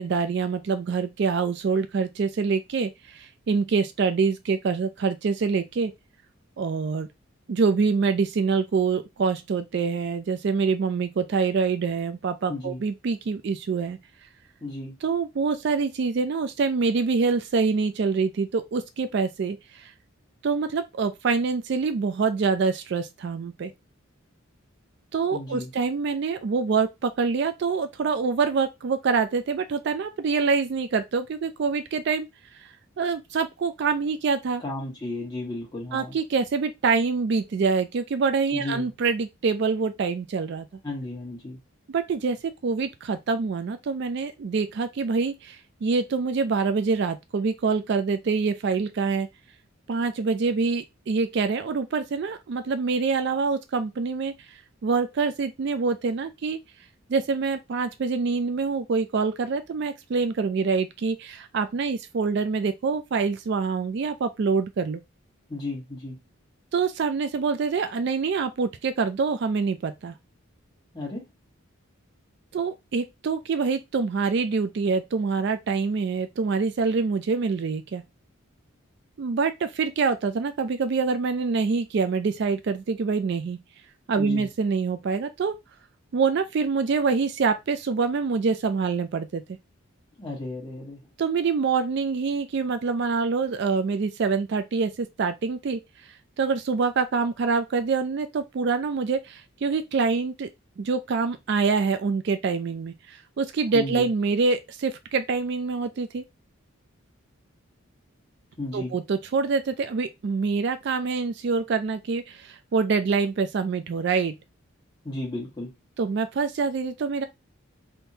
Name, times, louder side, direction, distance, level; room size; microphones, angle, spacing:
voice 1, 0.0-5.9 6.6-7.1 7.5-14.0 15.0-19.9 20.4-23.7 25.1-32.3 32.6-32.7 33.0-34.6 35.9-40.7 41.9-49.3 49.9-56.6 57.1-65.0 66.7-70.1 72.5-78.0 79.2-83.6 84.1-85.6 86.1-89.4 91.2-95.8 96.4-100.5 100.8-106.2 108.7-114.3 116.0-117.3, right 4 dB, 50° right, 0.3 m, -25 dB
voice 2, 12.5-12.8 14.6-15.0 25.3-25.7 34.6-36.2 38.5-38.9 40.8-41.6 65.5-66.2 70.9-71.3 84.2-84.5 90.2-91.0 103.7-104.1 108.6-109.0 115.0-115.7, left 2 dB, 20° left, 1.5 m, -34 dB
3.6 x 2.6 x 2.7 m
head